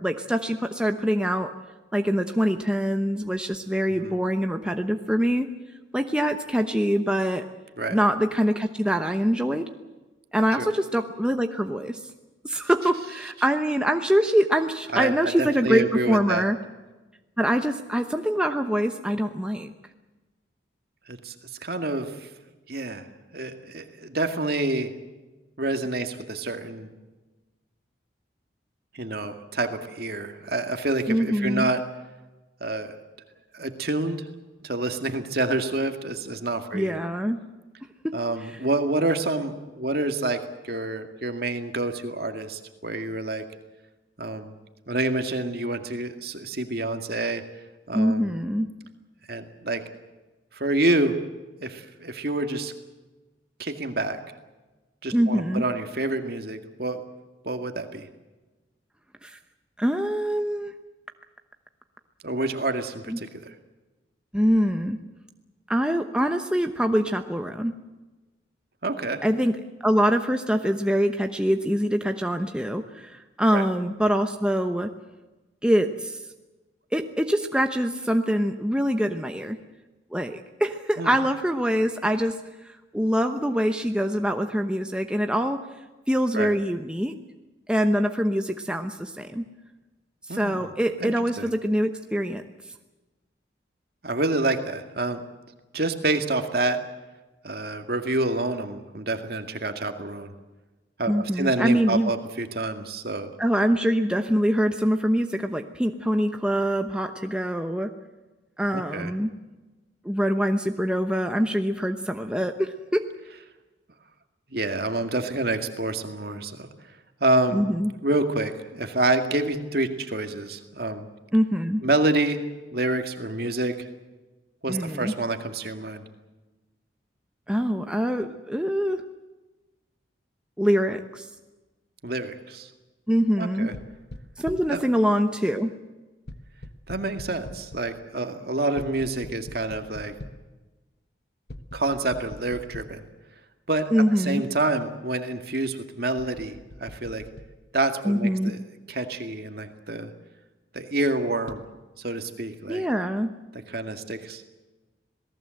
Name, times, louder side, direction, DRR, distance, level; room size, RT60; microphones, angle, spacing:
voice 1, 0.0-1.5 1.9-5.5 5.9-7.4 7.9-9.7 10.3-12.0 12.4-16.6 17.4-19.7 31.1-31.7 36.7-37.4 38.0-38.1 38.4-38.6 47.9-48.7 55.1-55.6 59.2-59.4 59.8-60.7 63.1-63.2 64.3-65.0 65.7-67.7 69.2-69.6 69.8-74.9 75.6-76.2 76.9-79.6 80.1-82.4 82.6-85.6 86.1-87.2 87.7-89.4 90.3-92.4 101.1-102.1 103.4-107.9 108.6-109.3 110.0-113.0 117.5-117.9 121.3-121.8 124.7-125.1 127.5-129.0 130.6-131.3 133.1-133.7 134.4-135.7 143.9-144.4 148.0-148.5 152.7-153.3, equal, 5° right, 5 dB, 1.0 m, -24 dB
voice 2, 14.9-16.4 21.1-21.3 21.6-22.3 22.7-23.1 23.3-24.9 25.6-26.9 28.9-31.8 32.6-32.9 33.5-34.2 34.6-37.0 38.1-43.4 44.2-44.5 44.9-47.4 47.9-48.3 49.3-49.8 50.5-51.2 51.6-52.7 53.6-54.2 55.0-57.0 57.4-58.1 62.2-63.3 68.8-69.2 73.5-73.7 81.0-81.2 86.3-86.5 90.3-90.7 91.0-91.5 94.0-95.2 95.7-96.8 97.4-100.3 101.0-103.3 108.7-109.1 114.5-116.7 117.2-117.6 118.0-121.1 121.8-122.4 122.7-123.9 124.6-126.0 132.0-132.7 133.4-133.7 134.7-134.8 136.9-140.1 141.7-143.0 143.7-143.9 144.2-147.2 147.7-148.6 148.9-150.1 150.7-151.6 152.0-152.8 153.5-154.4, right 2 dB, 55° right, 7 dB, 2.1 m, -27 dB
sound 1, 133.7-134.8 136.3-138.0 138.8-140.5 141.5-143.1 143.7-143.8 146.2-147.5 151.5-151.7, left 1 dB, 60° left, 1.3 m, -42 dB
27.0 x 18.5 x 7.8 m, 1.1 s
head